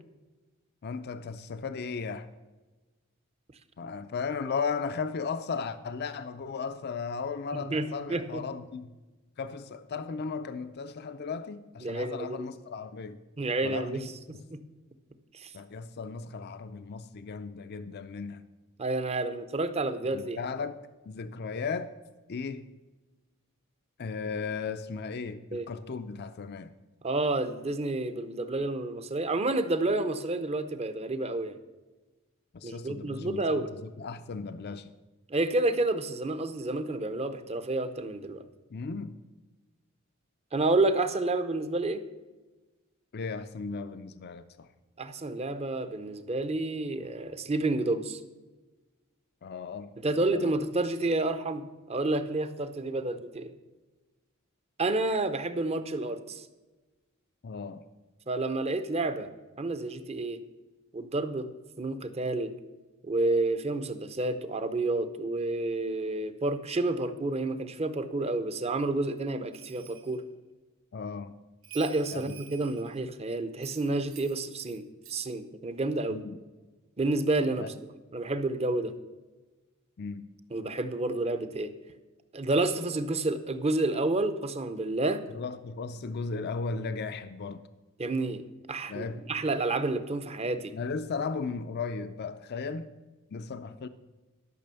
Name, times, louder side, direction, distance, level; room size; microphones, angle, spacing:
voice 1, 0.8-2.3 3.8-8.9 9.4-13.2 13.6-14.1 14.3-14.4 15.5-18.4 20.1-20.8 21.1-21.9 22.3-22.7 24.0-26.7 32.5-34.9 38.7-39.1 43.1-44.7 49.4-50.5 57.4-57.8 70.9-71.3 72.1-72.3 76.1-76.4 77.6-77.7 80.0-80.2 85.3-87.6 88.9-89.2 90.7-92.9 93.3-93.9, left 5 dB, 50° left, 0.5 m, -36 dB
voice 2, 7.5-8.4 11.8-12.5 13.4-14.6 15.3-15.5 18.8-20.4 25.5-25.7 27.0-31.6 32.6-33.7 35.3-38.4 40.5-42.0 45.0-48.2 50.0-53.5 54.8-56.5 58.3-59.3 59.6-60.4 60.9-61.5 61.8-62.5 63.0-70.2 71.7-76.2 77.0-77.7 78.1-78.9 80.5-81.7 82.3-85.2 88.0-88.4 88.7-90.7, right 2 dB, 30° right, 0.7 m, -30 dB
Bell, 69.5-70.2 71.6-73.1 73.6-74.8 75.0-75.3, right 8 dB, 70° right, 1.3 m, -50 dB
12.0 x 6.1 x 6.8 m
head